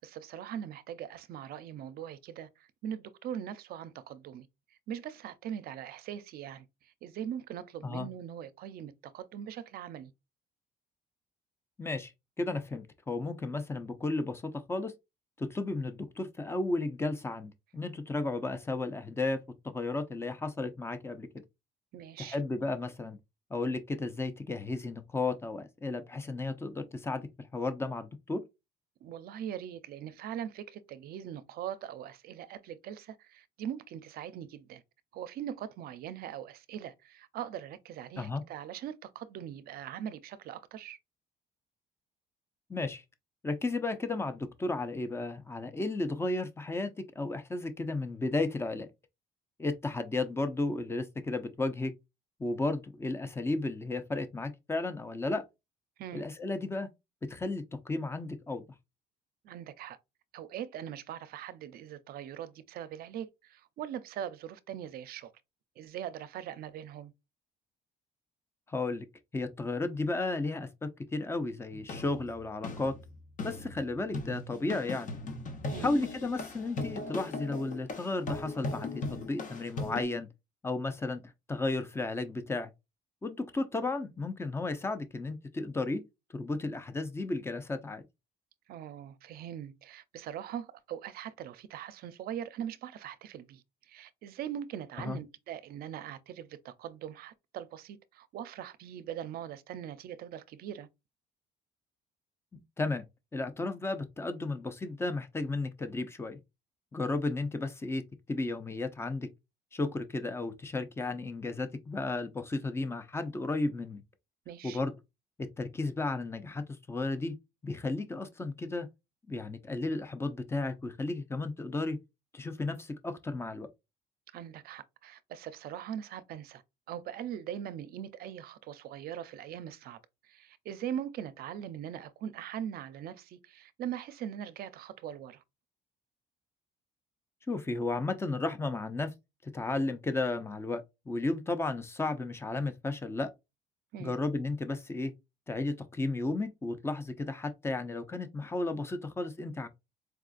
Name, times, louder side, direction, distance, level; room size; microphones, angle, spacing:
voice 1, 0.0-10.1 21.9-22.4 29.0-34.8 35.1-41.0 56.0-56.3 59.4-60.0 60.3-65.3 65.8-67.1 75.7-75.9 88.7-100.9 114.5-114.8 124.3-126.6 126.9-135.4 143.9-144.2, right 10 dB, 65° right, 0.5 m, -41 dB
voice 2, 11.8-12.1 12.4-14.9 15.4-19.4 19.6-21.3 22.2-23.2 23.5-28.4 38.2-38.4 42.7-43.0 43.4-48.9 49.6-51.9 52.4-55.4 56.1-56.9 57.2-58.6 68.7-69.1 69.3-73.0 73.4-75.1 75.8-80.3 80.6-81.2 81.5-82.7 83.2-86.0 86.3-88.0 95.0-95.2 102.5-103.0 103.3-106.4 106.9-108.0 108.3-109.3 109.7-114.0 114.6-114.9 115.4-117.4 117.6-118.9 119.3-122.0 122.3-123.7 137.5-139.1 139.4-143.3 144.0-145.1 145.5-149.7, left 2 dB, 15° left, 0.6 m, -33 dB
sound 1, 71.7-80.0, left 3 dB, 50° left, 1.0 m, -38 dB
4.6 x 2.4 x 2.4 m
cardioid pair, 110°, 17 cm